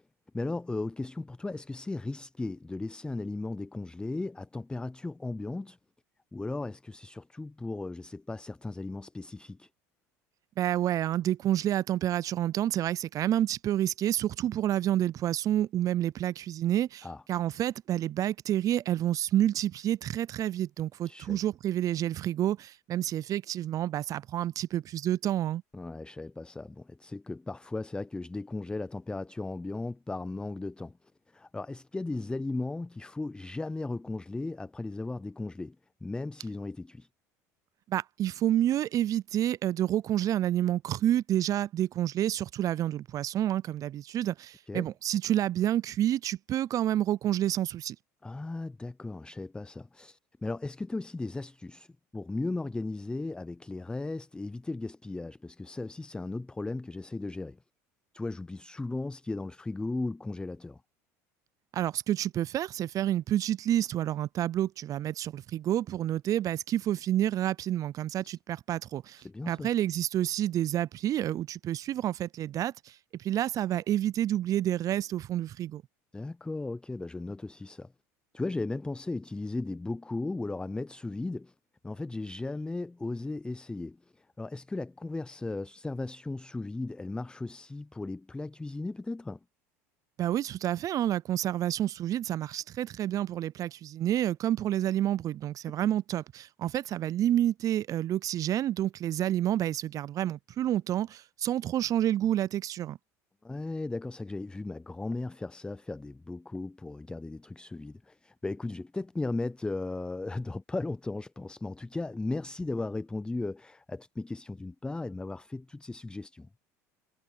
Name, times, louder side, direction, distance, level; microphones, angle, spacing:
voice 1, 0.3-5.8 6.3-9.7 17.0-17.2 21.0-21.4 25.7-31.0 31.3-35.8 36.0-37.1 44.7-44.9 48.2-57.6 58.1-60.8 69.2-69.7 76.1-77.9 78.3-81.5 81.8-89.4 95.8-95.9 103.4-116.5, left 2 dB, 10° left, 0.5 m, -36 dB
voice 2, 10.6-25.6 37.9-48.0 61.7-69.2 69.5-72.7 73.1-75.8 90.2-103.0, right 12 dB, 40° right, 0.3 m, -29 dB
hypercardioid pair, 85°, 9 cm